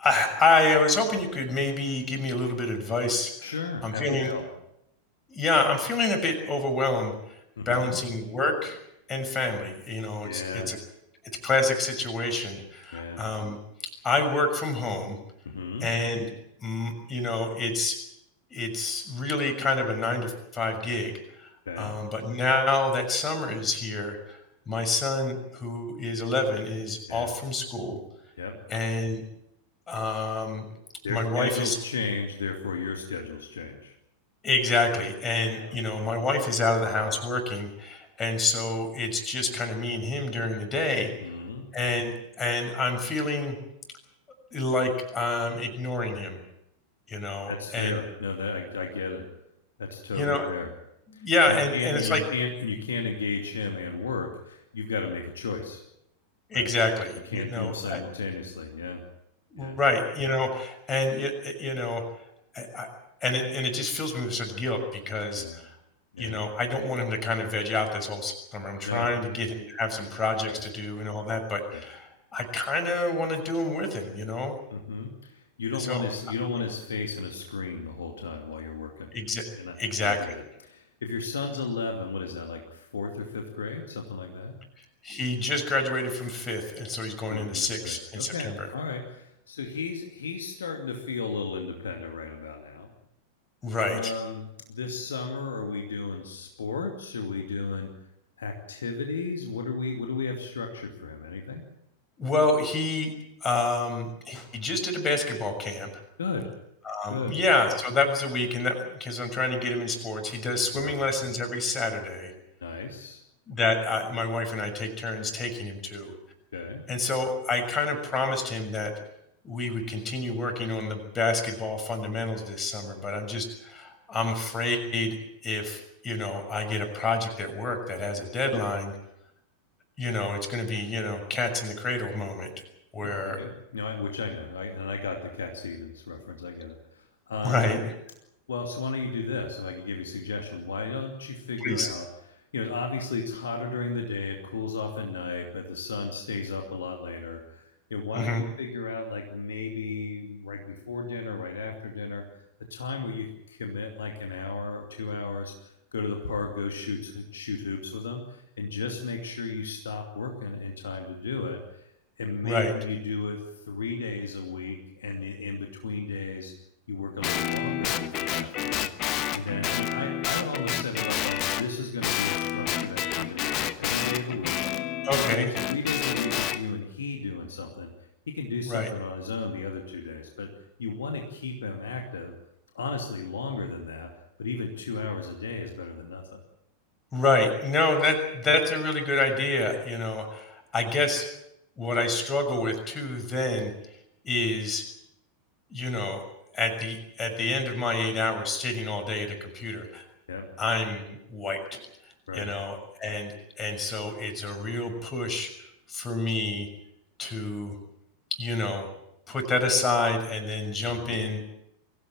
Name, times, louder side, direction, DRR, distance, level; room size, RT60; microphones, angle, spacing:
voice 1, 0.0-3.5 3.8-4.3 5.3-7.1 7.7-8.8 9.1-10.8 11.4-13.6 14.0-15.2 15.8-16.3 16.6-18.0 18.5-21.1 21.4-21.5 21.8-24.4 24.7-28.0 28.7-29.2 29.9-30.7 31.1-31.7 34.4-41.4 41.7-43.5 44.5-46.4 47.1-48.0 50.2-50.4 51.2-52.2 56.5-58.0 59.5-62.0 62.5-62.9 63.2-65.6 66.2-74.6 75.9-76.0 79.1-79.4 79.8-80.3 85.0-88.7 93.6-94.1 102.2-103.1 103.4-105.9 106.8-112.3 113.5-116.1 116.9-118.9 119.4-125.2 125.4-129.0 130.0-132.5 132.9-133.4 137.4-137.8 141.6-141.9 148.1-148.4 162.4-162.7 175.0-175.5 178.7-178.9 187.1-191.3 191.8-193.7 194.2-194.8 195.7-196.2 196.5-200.0 200.6-201.8 202.3-205.5 205.9-206.7 207.2-207.7 208.4-208.9 209.3-211.4, left 3 dB, 20° left, 5 dB, 6.4 m, -28 dB
voice 2, 3.4-4.5 7.6-8.0 10.2-10.7 12.9-13.2 15.4-15.9 21.7-21.9 27.1-27.4 28.4-28.5 31.0-33.9 35.5-35.8 41.2-41.7 47.5-49.2 49.8-50.7 51.1-55.8 56.5-56.7 57.3-59.0 59.6-59.8 65.4-65.6 66.1-66.4 68.8-69.1 70.4-70.6 71.7-71.8 74.7-79.1 79.6-84.5 87.3-92.9 93.8-97.9 98.4-101.6 106.2-106.5 107.1-107.3 110.7-110.9 112.6-113.2 116.5-116.8 133.2-137.6 138.5-142.0 142.3-152.2 152.7-161.9 162.2-166.5 166.9-173.5 173.8-174.6 175.1-177.9 178.3-180.5 180.8-182.3 182.7-186.4 200.3-200.5 202.3-202.5 210.8-211.3, left 5 dB, 65° left, 3 dB, 2.6 m, -33 dB
Guitar, 167.2-171.7 172.0-176.6, left 13 dB, 35° left, 1.3 m, -29 dB
24.0 x 17.0 x 8.8 m, 0.80 s
figure-of-eight pair, 90°, 0 cm